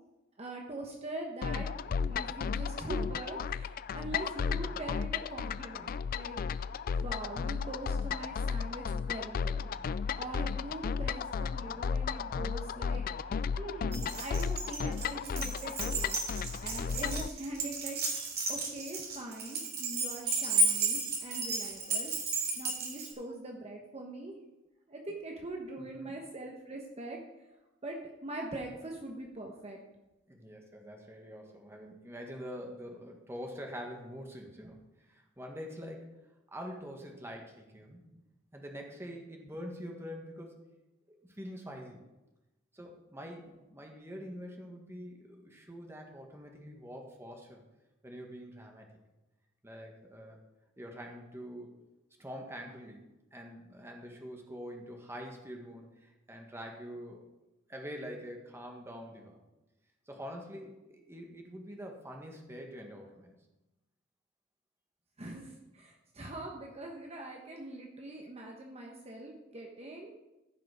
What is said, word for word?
A toaster that refuses to work unless you tell it a compliment. Like, wow, you toast my sandwich very well. Or you press the lever and it goes like, hmm, I don't feel appreciated today. And it was standing like, okay, fine, you are shiny and reliable. Now please toast the bread for me. I think it would ruin my self respect, but my breakfast would be perfect. Yes, yes, that's really awesome. I mean, imagine the, the toaster having mood swings, you know. One day it's like, I will toast it lightly, you know. And the next day it burns your bread because feeling spicy. So my my weird inversion would be uh, shoe that automatically walk faster when you're being dramatic, like uh, you're trying to storm angrily, and and the shoes go into high speed mode and drag you away like a calm down river. So honestly, it, it would be the funniest way to end arguments. Stop, because you know I can literally imagine myself getting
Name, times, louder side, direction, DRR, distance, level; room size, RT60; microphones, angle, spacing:
voice 1, 0.4-6.4 6.9-9.7 10.2-13.0 13.6-16.2 16.6-22.1 22.5-24.3 24.9-27.2 27.8-29.8 65.2-70.1, right 2 dB, 30° right, 0 dB, 1.2 m, -42 dB
sound 1, 1.4-17.3, left 6 dB, 45° left, 0.3 m, -34 dB
Keys jangling, 13.9-23.1, right 3 dB, 50° right, 2.8 m, -33 dB
voice 2, 25.8-26.1 30.3-36.1 36.5-38.0 38.5-40.6 41.1-42.0 42.7-47.6 48.0-48.9 49.6-50.4 50.8-51.7 52.2-57.2 57.7-59.4 60.1-63.3, equal, 15° right, 1 dB, 1.5 m, -45 dB
15.0 x 5.9 x 4.9 m, 1.0 s
head